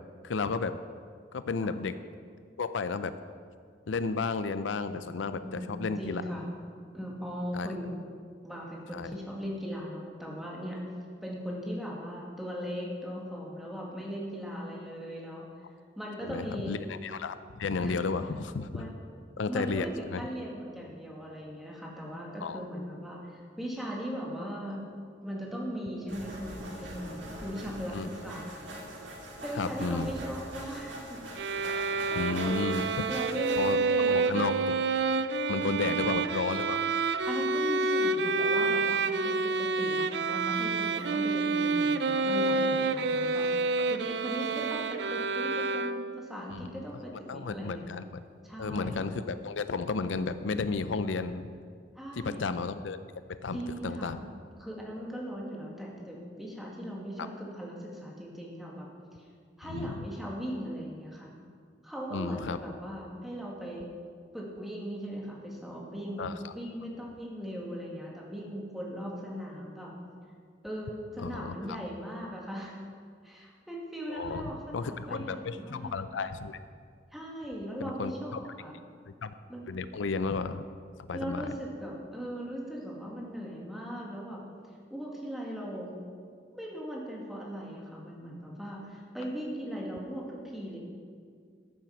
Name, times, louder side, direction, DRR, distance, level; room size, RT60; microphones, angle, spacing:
voice 1, 0.2-0.8 1.3-1.9 2.6-3.1 3.9-6.2 7.5-7.7 8.9-9.1 16.2-18.9 19.4-20.2 22.4-22.6 27.9-28.1 29.6-30.1 32.2-33.0 33.6-34.8 35.5-36.8 43.8-44.0 46.5-47.0 47.3-48.2 48.6-51.5 52.2-53.0 53.3-54.2 59.6-59.9 62.1-62.6 66.2-66.5 71.2-71.8 74.1-74.4 74.7-76.6 77.8-78.4 79.1-79.3 79.7-80.6 81.0-81.5, left 4 dB, 90° left, 12 dB, 0.5 m, -33 dB
voice 2, 5.4-6.4 6.9-8.0 8.4-10.8 11.2-15.5 16.0-16.8 17.8-18.0 18.7-18.9 19.5-24.8 25.2-28.7 29.4-31.2 31.6-32.6 33.0-34.5 35.5-36.1 37.2-47.8 48.4-49.1 52.0-52.5 53.5-54.2 54.6-58.9 59.6-61.3 61.8-63.9 64.3-69.9 70.6-72.8 73.2-76.0 77.1-78.7 79.5-79.6 81.1-84.4 84.9-86.0 86.5-90.8, equal, ahead, -3 dB, 2.0 m, -39 dB
sound 1, 26.1-33.7, right 1 dB, 90° right, 2.1 m, -43 dB
sound 2, 31.4-46.3, right 4 dB, 65° right, 0.5 m, -28 dB
14.0 x 7.6 x 5.9 m, 2.1 s
head